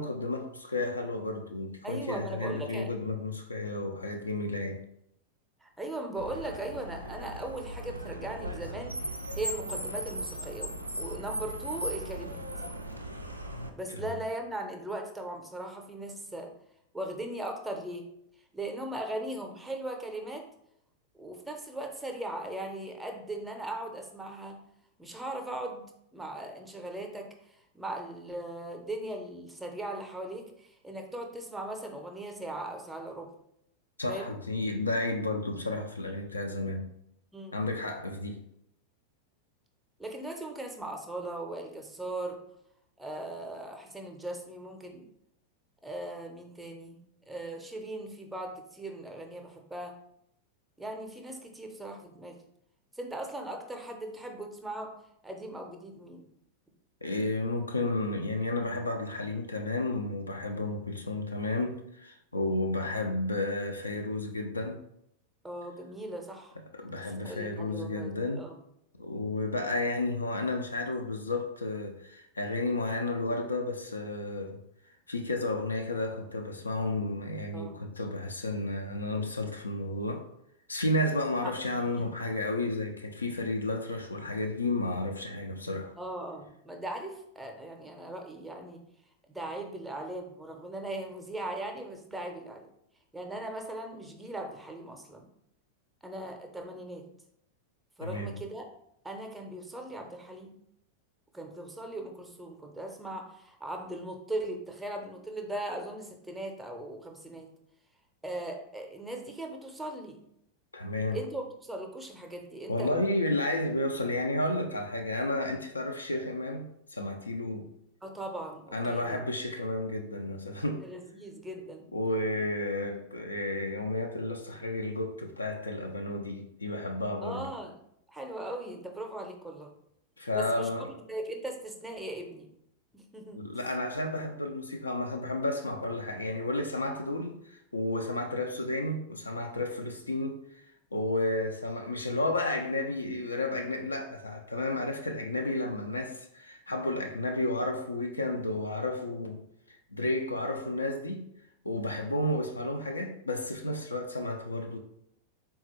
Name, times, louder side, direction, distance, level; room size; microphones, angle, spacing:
voice 1, 0.0-4.8 14.0-14.1 34.0-36.9 37.5-38.4 57.0-64.8 66.7-68.5 69.0-74.6 75.1-80.3 80.7-85.9 98.0-98.4 110.7-111.2 112.7-117.7 118.7-120.9 121.9-127.6 130.2-130.9 133.3-149.4 149.7-151.3 151.6-154.8, left 2 dB, 80° left, 0.3 m, -32 dB
voice 2, 1.8-2.9 5.6-9.0 9.4-12.4 13.8-16.5 16.9-18.1 18.5-20.5 21.1-24.6 25.0-25.8 26.1-33.3 34.1-34.3 37.3-37.6 40.0-42.4 43.0-45.1 45.8-50.0 50.8-52.4 53.0-55.0 55.2-56.3 65.4-66.5 67.0-68.6 77.5-77.8 81.4-81.5 82.0-82.1 86.0-88.8 89.3-92.7 93.1-95.3 96.0-97.1 98.0-98.7 99.0-100.5 101.3-107.5 108.2-110.2 111.1-112.9 118.0-119.2 120.8-121.9 127.2-127.8 128.1-129.7 130.3-132.5 132.9-133.4, right 1 dB, 5° right, 0.5 m, -39 dB
Car, 6.2-13.7, right 1 dB, 85° right, 0.3 m, -37 dB
3.9 x 2.2 x 2.9 m
figure-of-eight pair, 90°, 0 cm